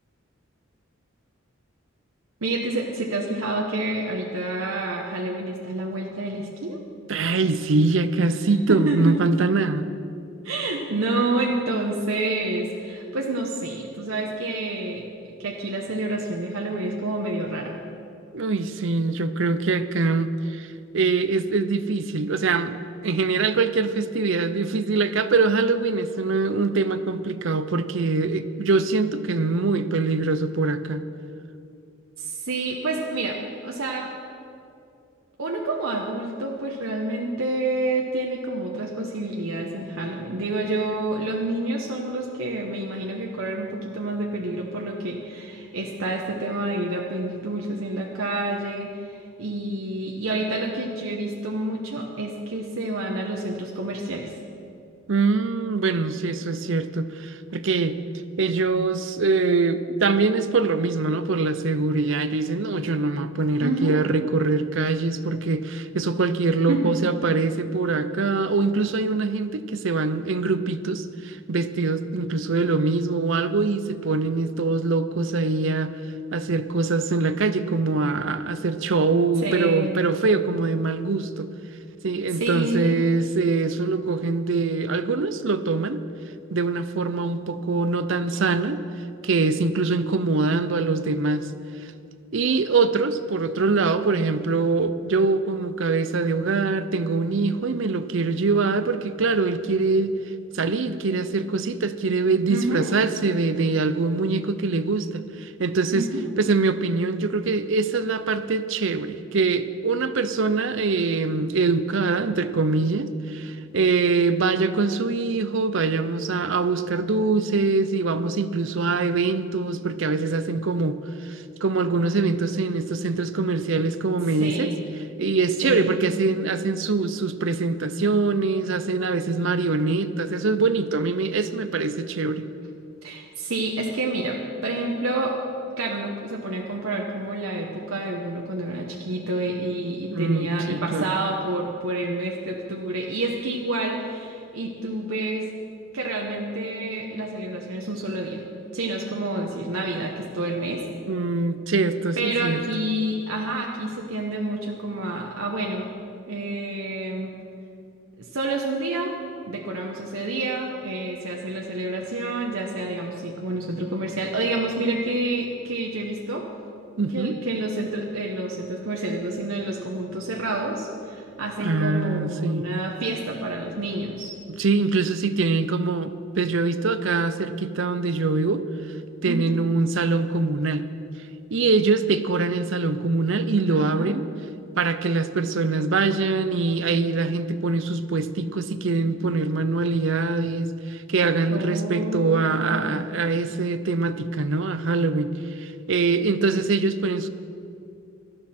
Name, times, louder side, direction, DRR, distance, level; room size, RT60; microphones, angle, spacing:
voice 1, 2.4-6.8 8.7-9.1 10.4-15.1 15.4-17.8 32.2-34.1 35.4-54.3 63.6-64.0 66.7-66.9 79.4-79.9 82.3-83.0 102.5-102.9 105.9-106.3 124.4-124.8 125.6-126.0 133.0-135.4 135.8-145.5 145.9-148.4 148.7-150.8 152.2-155.9 156.3-157.3 158.2-159.2 159.5-166.5 167.1-174.3 179.2-179.6 183.7-184.1 191.5-193.1, right 2 dB, 85° right, 0 dB, 1.0 m, -28 dB
voice 2, 7.1-9.9 18.3-20.7 20.9-31.0 55.1-58.0 58.4-75.9 76.3-81.5 82.0-86.0 86.5-88.8 89.2-91.5 92.3-100.2 100.5-106.1 106.4-124.7 125.2-132.5 140.1-141.1 151.1-152.6 167.0-167.4 171.6-172.6 174.6-178.6 179.2-180.9 181.5-184.3 184.8-197.3, right 3 dB, 65° right, 12 dB, 0.6 m, -23 dB
18.0 x 12.5 x 4.4 m, 2.5 s
head